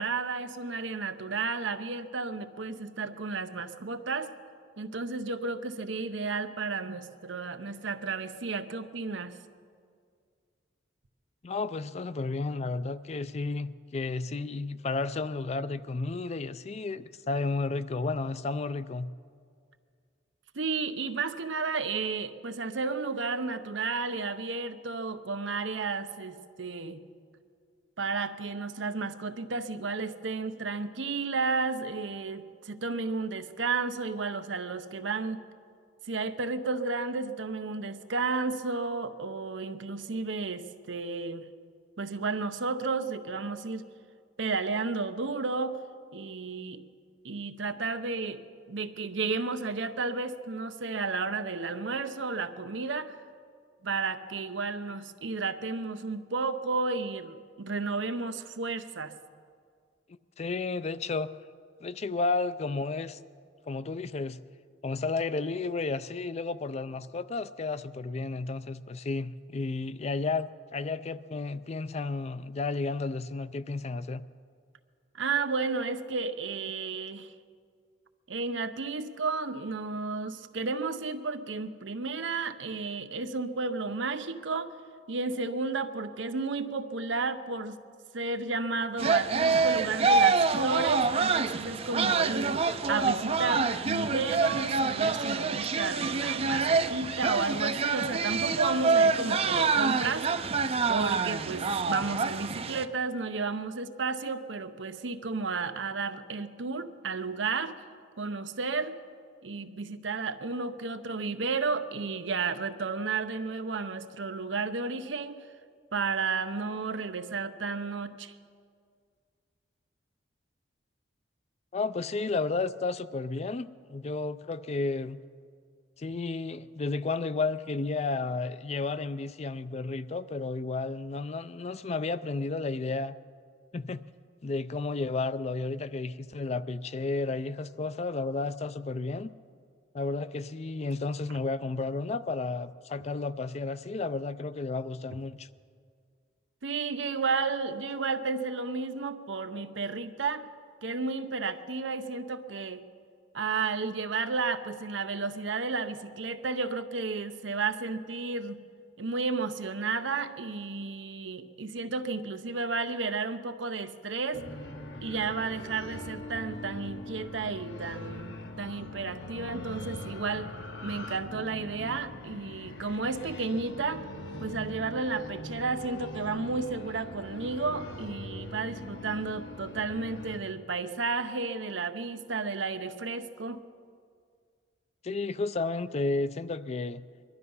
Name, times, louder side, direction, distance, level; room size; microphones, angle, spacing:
voice 1, 0.0-4.3 4.8-9.3 20.5-27.0 28.0-35.4 36.1-41.5 42.0-43.9 44.4-45.8 46.1-46.8 47.2-53.2 53.8-59.1 75.1-77.3 78.3-84.7 85.1-87.8 88.1-92.6 92.9-100.3 100.9-107.8 108.2-109.0 109.4-115.4 115.9-118.3 146.6-150.5 150.8-152.8 153.3-158.6 159.0-164.4 165.0-170.5 170.8-174.1 174.4-183.6, right 4 dB, 90° right, 0.8 m, -32 dB
voice 2, 11.4-19.1 60.4-61.3 61.8-63.2 63.7-64.4 64.8-74.2 121.7-125.2 126.0-133.2 133.7-134.0 134.4-139.3 139.9-145.5 185.0-187.0, left 3 dB, 35° left, 0.4 m, -32 dB
sound 1, 89.0-102.8, right 4 dB, 35° right, 0.5 m, -26 dB
sound 2, 164.3-180.4, left 1 dB, 70° left, 1.3 m, -42 dB
21.5 x 12.0 x 5.5 m
head